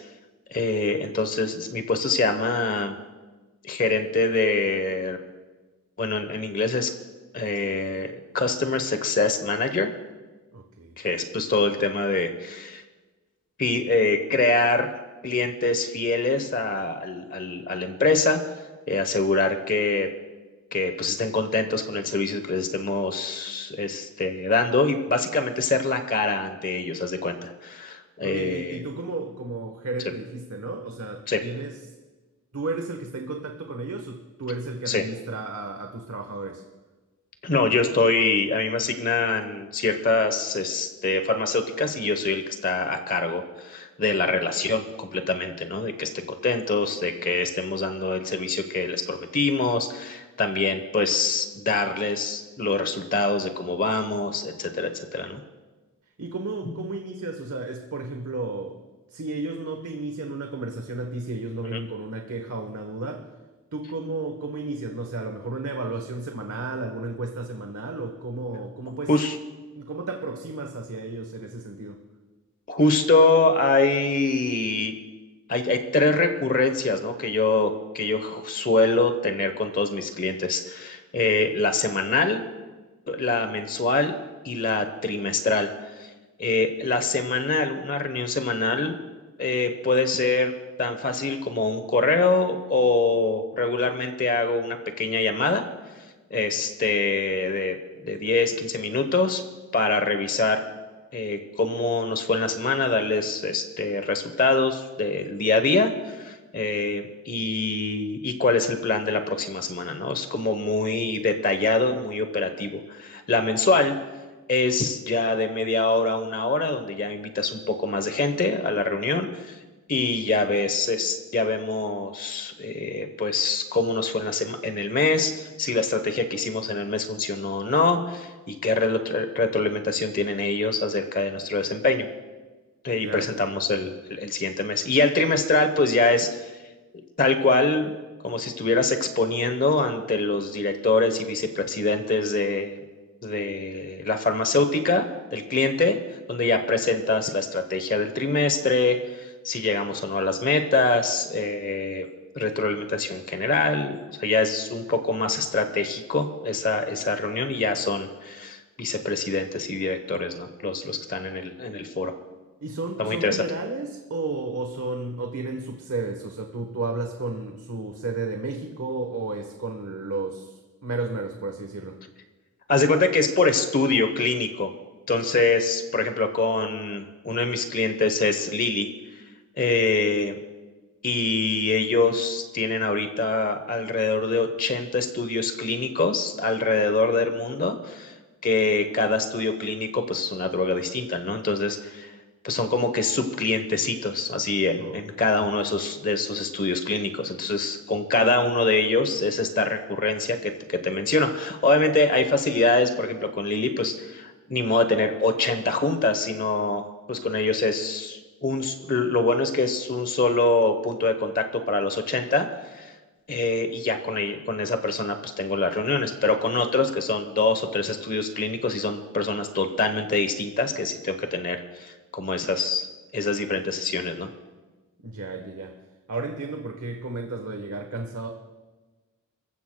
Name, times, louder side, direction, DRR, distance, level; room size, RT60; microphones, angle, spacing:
voice 1, 0.5-2.9 3.6-5.2 6.0-6.9 7.3-9.9 11.0-12.8 13.6-18.4 18.9-20.1 20.7-28.8 31.3-31.4 34.9-35.0 37.4-55.4 61.7-61.8 69.1-69.4 72.7-74.9 75.5-82.4 83.1-84.2 84.4-86.1 86.4-89.0 89.4-90.5 90.8-95.6 96.3-99.4 99.7-100.6 101.1-113.9 114.5-119.5 119.9-132.0 132.8-136.4 137.2-137.9 138.2-142.8 143.2-146.0 146.3-152.1 152.3-162.1 163.0-163.4 172.7-174.7 175.1-178.9 179.6-180.4 181.0-188.1 188.4-192.1 192.4-206.8 207.1-212.5 212.8-212.9 213.3-222.9 223.1-224.3, left 3 dB, 40° left, 8 dB, 0.9 m, -24 dB
voice 2, 10.5-10.9 28.2-31.8 32.5-36.6 56.2-58.8 59.1-63.3 63.7-69.1 69.8-72.0 133.0-133.5 162.6-172.0 194.8-195.3 225.0-225.7 226.1-228.3, right 3 dB, 85° right, 4 dB, 1.1 m, -33 dB
29.5 x 15.0 x 2.2 m, 1.2 s
head